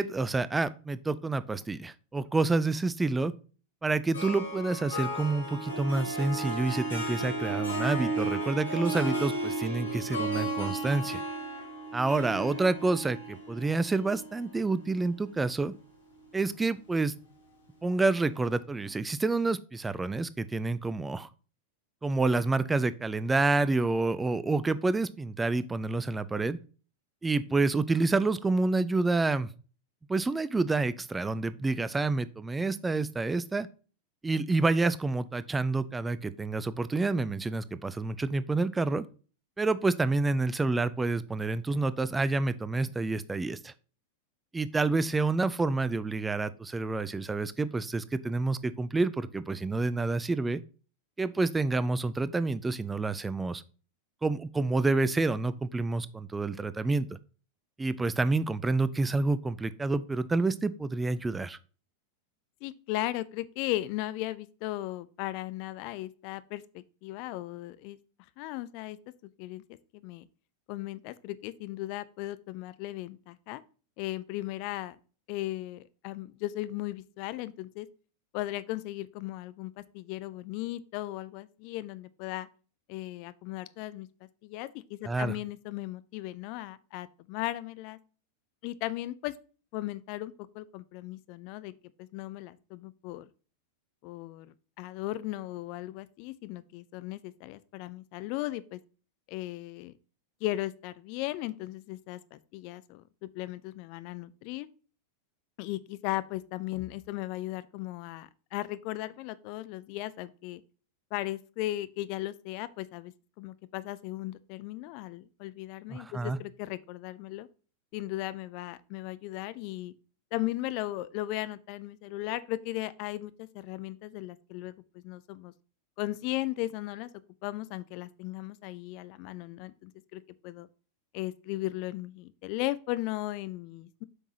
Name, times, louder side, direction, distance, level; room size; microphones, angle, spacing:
voice 1, 0.0-3.3 3.8-11.2 11.9-15.7 16.3-17.1 17.8-21.3 22.0-26.6 27.2-29.5 30.1-33.7 34.2-39.0 39.6-43.7 44.5-50.6 51.2-53.6 54.2-57.1 57.8-61.6 85.1-85.3 115.9-116.4, right 3 dB, 10° right, 0.5 m, -28 dB
Harp, 4.1-15.6, right 2 dB, 75° left, 3.7 m, -34 dB
voice 2, 62.6-68.0 68.4-69.0 69.4-70.2 70.7-73.6 74.0-75.0 75.3-77.9 78.3-82.5 82.9-84.1 84.4-88.0 88.6-89.4 89.7-91.7 92.0-93.3 94.0-98.8 99.3-99.9 100.4-104.7 105.6-110.6 111.1-117.5 117.9-119.9 120.3-125.5 126.0-127.1 127.4-130.7 131.1-134.0, left 16 dB, 45° left, 0.5 m, -37 dB
7.9 x 6.0 x 2.8 m
figure-of-eight pair, 90°, 0 cm